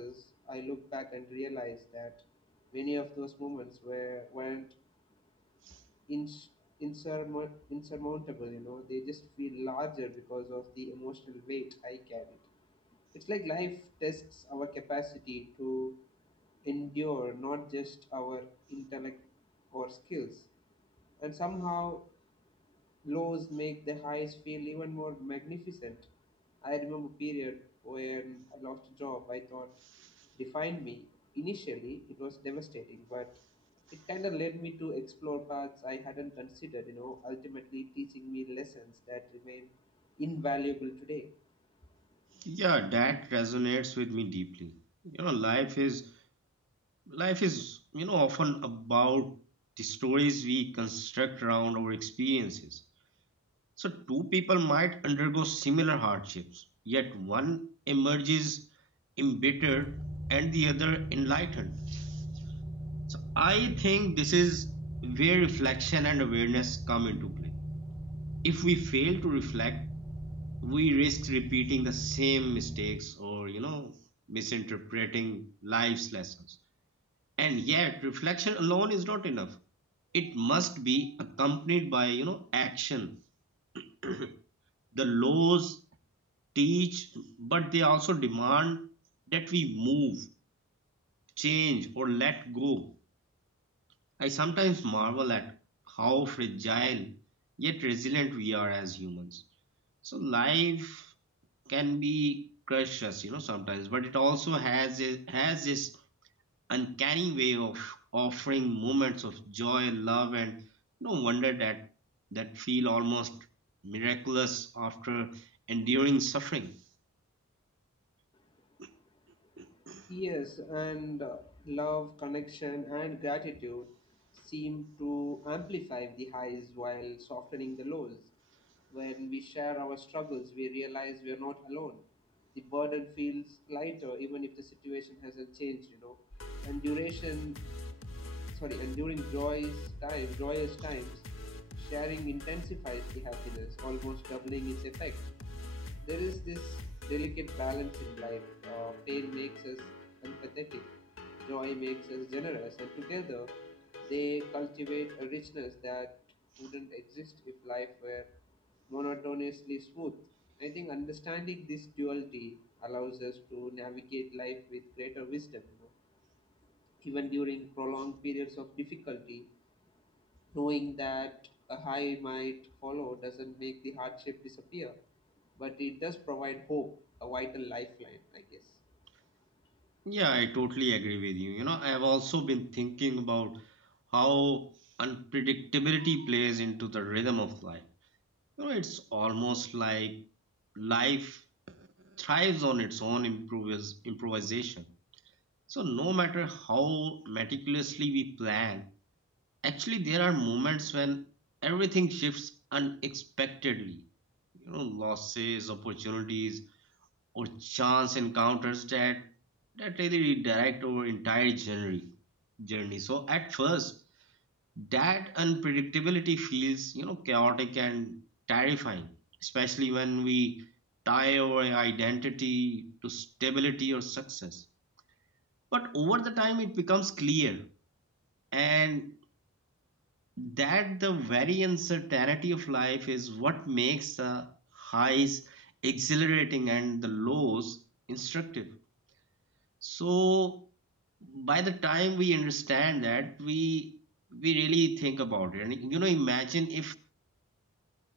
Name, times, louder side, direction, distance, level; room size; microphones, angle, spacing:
voice 1, 0.0-2.2 2.7-4.7 6.1-6.5 6.8-12.4 13.1-15.9 16.6-19.2 19.7-20.4 21.2-22.0 23.0-26.0 26.6-29.7 30.3-33.3 33.9-39.7 40.2-41.3 120.1-123.9 124.3-128.2 128.9-132.0 132.5-136.2 136.6-137.6 138.5-141.2 141.8-145.2 146.0-149.9 150.2-150.9 151.5-153.6 154.0-156.2 156.6-158.3 158.9-160.2 160.6-165.9 167.0-169.5 170.5-171.4 171.7-175.0 175.6-178.7, left 1 dB, 20° left, 1.4 m, -39 dB
voice 2, 42.4-44.7 45.0-46.1 47.1-49.4 49.8-52.8 53.8-58.6 59.2-60.0 60.3-62.2 63.1-64.7 65.0-67.5 68.4-69.8 70.6-73.9 74.3-76.6 77.4-79.6 80.1-83.1 83.7-84.3 84.9-85.8 86.5-88.9 89.3-90.3 91.4-92.9 94.2-95.5 95.9-97.1 97.6-99.4 100.0-101.1 101.7-106.0 106.7-110.6 111.0-111.9 112.3-113.4 113.8-116.7 118.8-118.9 119.6-120.0 180.1-183.6 184.1-184.7 185.0-187.8 188.6-190.2 190.8-191.4 191.7-191.8 192.2-194.8 195.7-198.9 199.6-201.2 201.6-204.0 204.6-206.6 207.3-209.3 209.8-212.1 212.6-214.0 214.8-218.2 218.5-219.1 219.4-220.6 221.1-224.6 225.7-227.7 228.5-229.1 230.4-234.5 234.7-237.8 238.1-238.7 239.8-240.6 241.2-243.9 244.3-247.0, right 3 dB, 55° right, 1.2 m, -30 dB
sound 1, 59.6-73.0, right 1 dB, 5° right, 3.9 m, -38 dB
sound 2, 136.3-155.3, left 1 dB, 65° left, 2.1 m, -44 dB
28.5 x 17.0 x 2.4 m
head